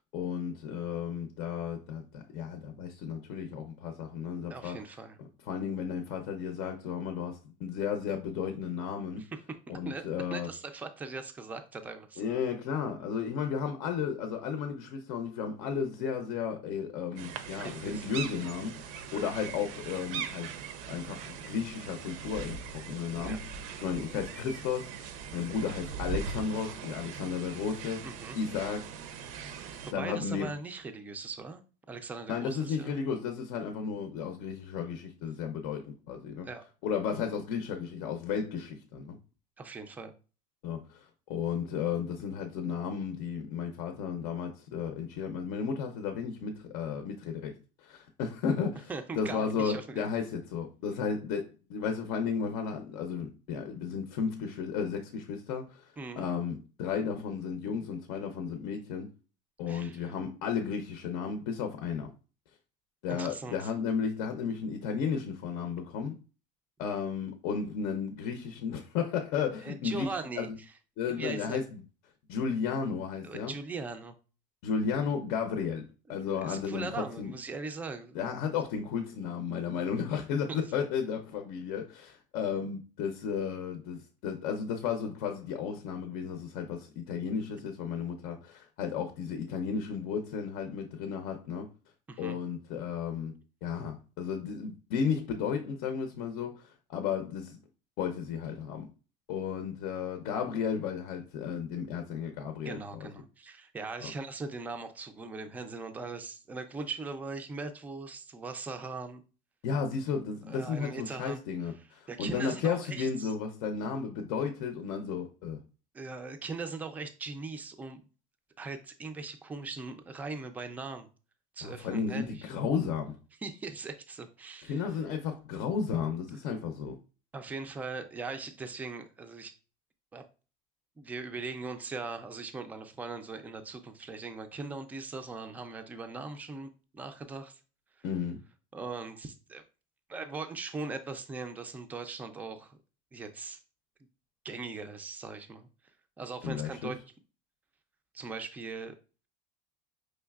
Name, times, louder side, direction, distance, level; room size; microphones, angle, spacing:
voice 1, 0.0-4.8 5.4-9.2 9.7-10.5 12.2-20.5 20.9-23.4 23.8-24.9 25.3-28.1 28.3-28.9 29.9-30.5 32.3-36.5 36.8-39.2 40.6-59.1 59.6-62.1 63.0-66.2 66.8-70.1 70.4-70.5 71.0-71.8 72.3-73.5 74.6-77.3 78.1-91.7 92.2-93.3 93.6-97.6 98.0-98.9 99.3-103.1 104.0-104.1 109.6-115.6 121.6-123.2 124.6-127.0 138.0-138.4 146.4-146.9, left 6 dB, 65° left, 0.6 m, -34 dB
voice 2, 4.5-5.2 9.2-9.6 9.9-10.0 10.3-12.2 17.1-17.2 17.6-18.1 23.2-23.4 28.0-28.4 29.6-31.6 31.9-33.0 36.4-36.6 39.6-40.1 48.9-50.0 56.0-56.3 59.7-60.1 63.1-63.7 69.6-70.5 71.1-71.6 73.2-74.1 76.1-76.2 76.4-78.2 79.8-79.9 80.5-80.6 92.1-92.4 102.6-109.2 110.5-111.4 112.1-113.3 115.9-118.0 118.6-121.1 121.6-122.5 123.4-124.8 127.3-129.5 130.1-130.2 131.0-136.7 136.9-137.6 138.7-139.6 140.1-142.8 143.1-143.6 144.4-145.7 146.2-147.0 148.1-148.9, right 3 dB, 10° right, 0.4 m, -40 dB
sound 1, 17.2-29.9, right 6 dB, 80° right, 0.6 m, -41 dB
5.2 x 3.2 x 2.3 m
cardioid pair, 150°, 16 cm